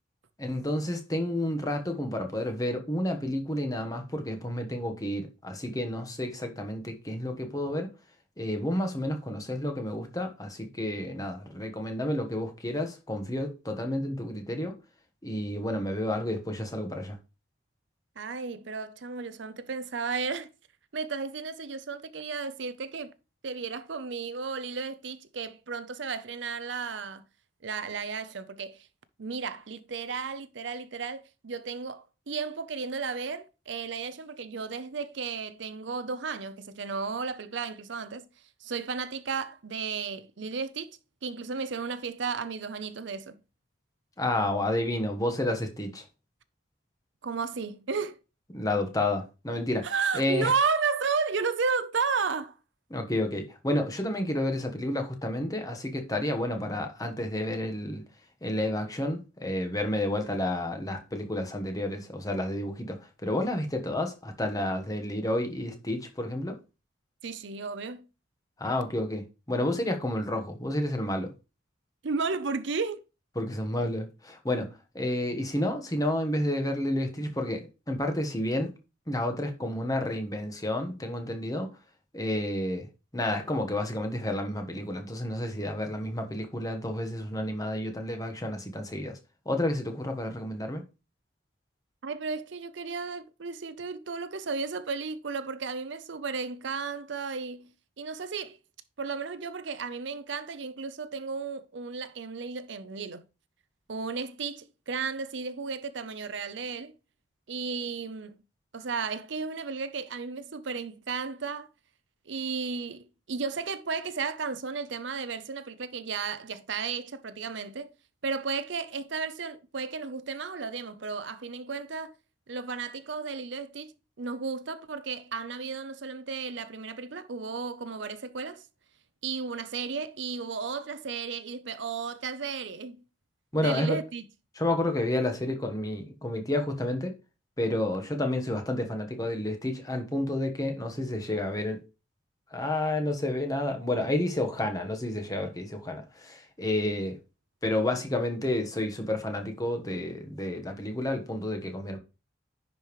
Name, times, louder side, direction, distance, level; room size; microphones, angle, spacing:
voice 1, 0.4-7.9 8.4-14.8 15.2-17.2 44.2-46.0 48.5-49.9 50.1-50.5 52.9-58.0 58.4-66.6 68.6-71.3 73.3-74.7 74.9-78.7 79.1-81.7 82.1-82.9 83.1-89.2 89.4-90.8 133.5-134.0 134.5-137.1 137.6-141.8 142.5-147.2 147.6-152.0, left 1 dB, 20° left, 1.2 m, -30 dB
voice 2, 18.2-20.5 20.9-23.1 23.4-27.3 27.6-28.9 29.2-38.3 38.6-40.9 41.2-43.4 47.2-48.2 49.8-52.5 67.2-68.1 72.0-73.0 92.0-97.7 98.0-98.6 99.0-103.2 103.9-106.9 107.5-108.4 108.7-111.7 112.3-117.9 118.2-122.1 122.5-123.9 124.2-128.6 129.2-133.0 133.6-134.2, right 5 dB, 65° right, 0.6 m, -33 dB
10.0 x 5.2 x 3.1 m
head